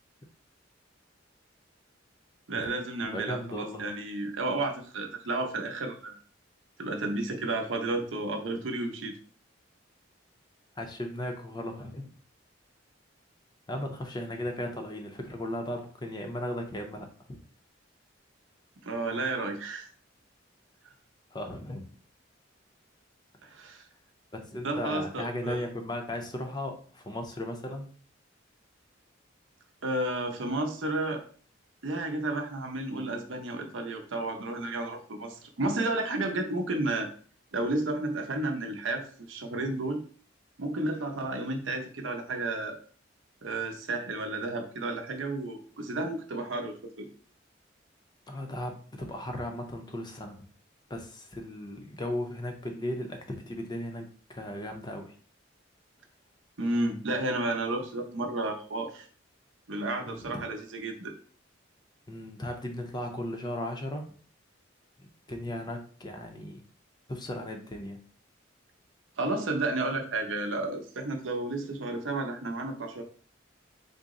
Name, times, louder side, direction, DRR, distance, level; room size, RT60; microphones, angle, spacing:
voice 1, 2.5-6.2 6.8-9.2 18.8-19.9 23.4-23.8 24.6-25.7 29.8-31.2 31.8-37.1 37.5-40.0 40.6-42.8 43.4-47.1 56.6-59.1 59.7-61.1 69.2-73.0, right 2 dB, 75° right, 4 dB, 0.7 m, -32 dB
voice 2, 3.0-3.9 10.8-12.1 13.7-17.4 21.3-21.9 24.3-27.9 48.3-50.4 50.9-55.1 60.1-60.4 62.1-64.1 65.0-66.6 67.1-68.0, left 1 dB, 20° left, 4 dB, 0.5 m, -36 dB
3.9 x 2.0 x 3.6 m, 0.43 s
head